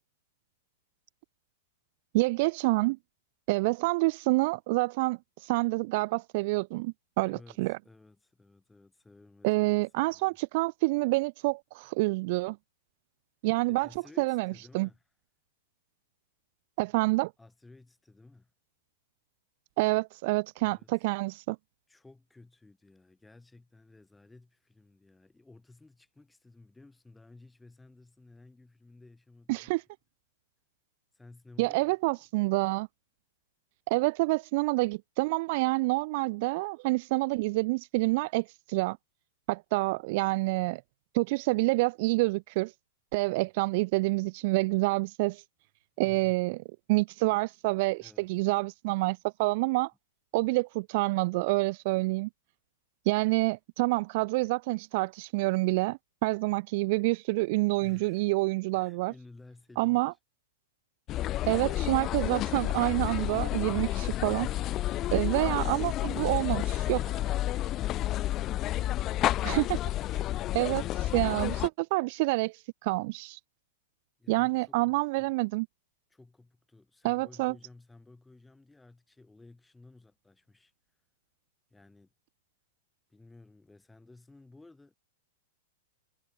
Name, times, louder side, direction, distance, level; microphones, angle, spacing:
voice 1, 2.1-3.0 3.5-7.8 9.4-12.6 13.4-13.9 14.2-14.9 16.8-17.3 19.8-21.6 29.5-29.8 31.6-32.9 33.9-39.0 39.5-40.8 41.1-42.7 43.1-45.4 46.0-46.6 46.9-49.9 50.3-52.3 53.1-59.1 59.8-60.1 61.5-64.5 65.1-66.6 66.9-67.0 69.4-69.8 70.5-73.4 74.3-75.7 77.0-77.5, right 24 dB, 50° right, 0.4 m, -27 dB
voice 2, 7.8-10.3 13.6-15.0 17.4-18.5 20.6-20.9 21.9-29.8 31.1-32.2 46.0-46.4 48.0-48.3 57.8-58.2 58.7-60.1 66.0-68.5 74.2-75.3 76.1-80.7 81.7-82.1 83.1-85.0, left 2 dB, 5° left, 4.7 m, -55 dB
sound 1, 61.1-71.7, left 14 dB, 30° left, 0.3 m, -30 dB
hypercardioid pair, 145°, 0 cm